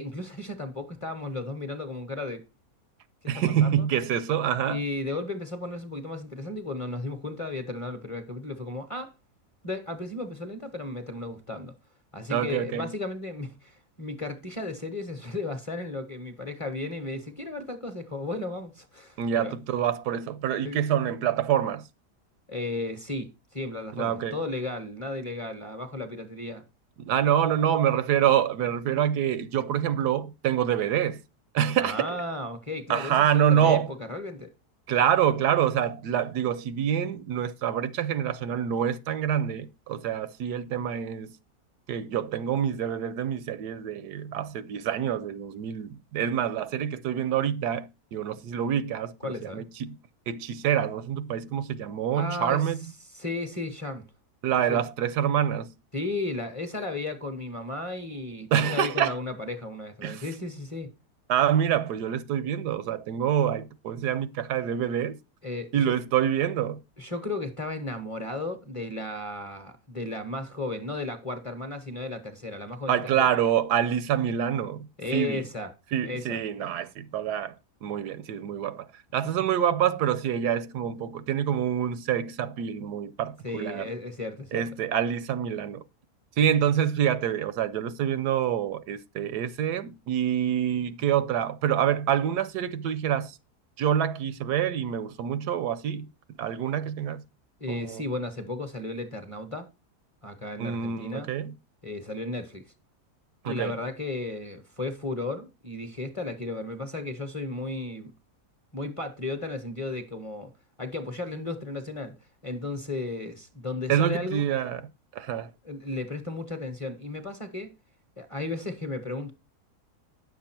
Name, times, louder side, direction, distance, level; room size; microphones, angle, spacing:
voice 1, 0.0-2.4 3.3-3.9 4.7-9.1 9.6-11.7 12.1-19.5 20.6-20.8 22.5-26.6 31.8-34.5 49.2-49.6 52.2-52.7 53.1-54.1 54.7-54.8 55.9-60.9 65.4-65.9 67.0-73.3 75.0-75.7 76.0-76.4 83.4-84.7 97.6-99.7 100.2-101.3 101.8-102.6 103.4-108.1 108.7-110.5 110.8-112.2 112.4-114.4 115.6-117.7 118.2-119.3, left 2 dB, 25° left, 0.8 m, -34 dB
voice 2, 3.3-4.8 12.3-12.9 19.2-21.8 23.9-24.4 27.0-31.2 31.5-32.1 32.9-33.9 34.9-41.3 41.9-50.0 50.3-52.9 54.4-55.7 58.5-59.2 60.0-60.2 61.3-65.2 65.7-66.8 72.9-75.4 75.9-77.6 77.8-83.9 84.5-85.8 86.4-93.4 93.8-96.1 96.4-97.2 97.7-98.0 100.6-101.5 103.4-103.8 113.9-114.8 115.1-115.5, right 9 dB, 90° right, 1.3 m, -26 dB
9.5 x 7.0 x 4.4 m
omnidirectional pair, 1.7 m